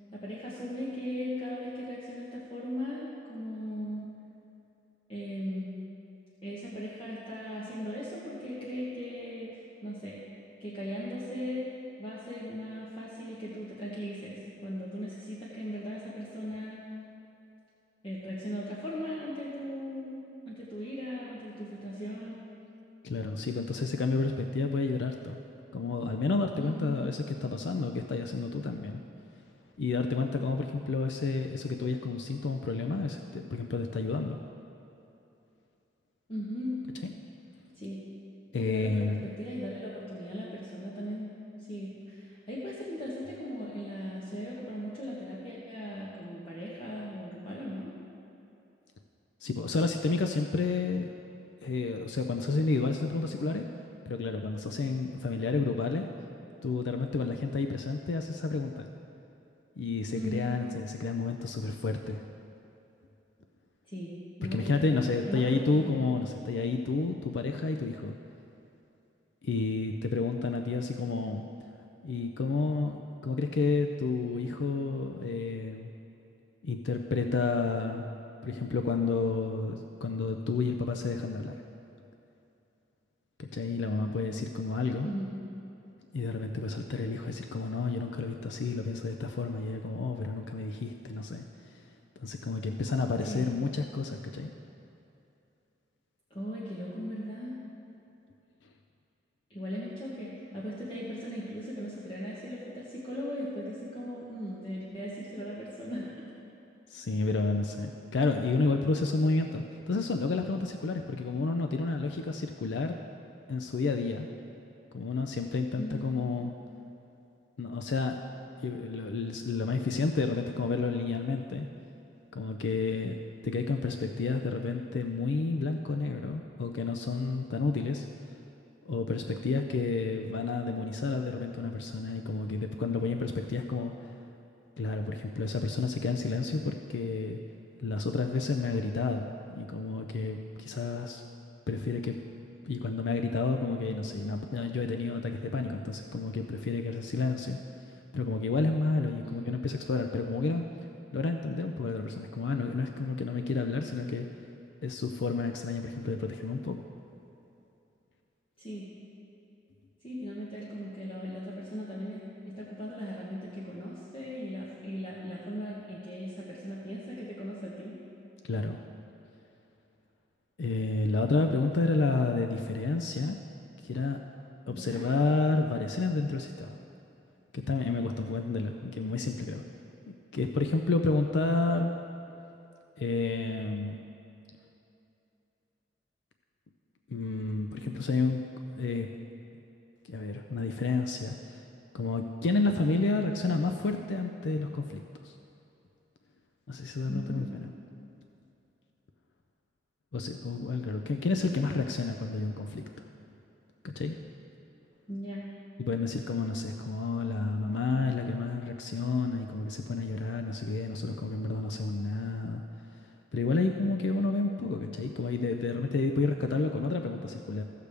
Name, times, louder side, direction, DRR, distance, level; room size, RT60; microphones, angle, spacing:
voice 1, 0.1-4.1 5.1-5.7 6.4-10.2 10.6-11.7 12.0-16.8 18.0-20.1 20.4-22.4 26.6-27.1 36.3-36.7 37.7-38.0 38.6-41.3 41.7-47.9 60.2-60.5 63.9-64.1 64.4-66.0 85.0-85.3 93.3-93.5 96.3-97.5 99.5-106.1 115.8-116.1 149.2-149.6 158.6-158.9 160.0-168.0 174.7-175.0 197.1-197.4 205.1-205.5, equal, 30° left, -7 dB, 1.0 m, -38 dB
voice 2, 23.0-25.4 25.7-29.0 29.8-34.4 38.5-39.3 49.4-51.1 51.6-53.6 54.1-56.1 56.6-58.9 59.8-62.2 64.5-68.1 69.4-71.4 72.0-75.9 76.6-78.1 78.4-81.5 83.4-85.1 86.1-91.4 92.2-94.5 106.9-112.9 113.5-114.3 114.9-116.5 117.6-118.2 118.6-121.7 122.3-128.1 128.9-133.9 134.8-137.4 137.8-139.3 139.6-141.2 141.7-142.2 142.6-147.6 148.1-150.7 151.1-154.3 154.8-156.8 168.4-168.8 170.6-173.4 173.8-174.2 174.7-176.8 177.5-179.6 180.1-181.9 183.0-184.0 187.1-188.4 188.7-189.1 190.1-191.6 191.9-195.4 196.7-197.7 200.1-202.8 203.8-204.2 205.8-212.6 213.3-217.6, left 3 dB, 75° left, 5 dB, 0.4 m, -30 dB
15.5 x 6.7 x 3.4 m, 2.8 s
head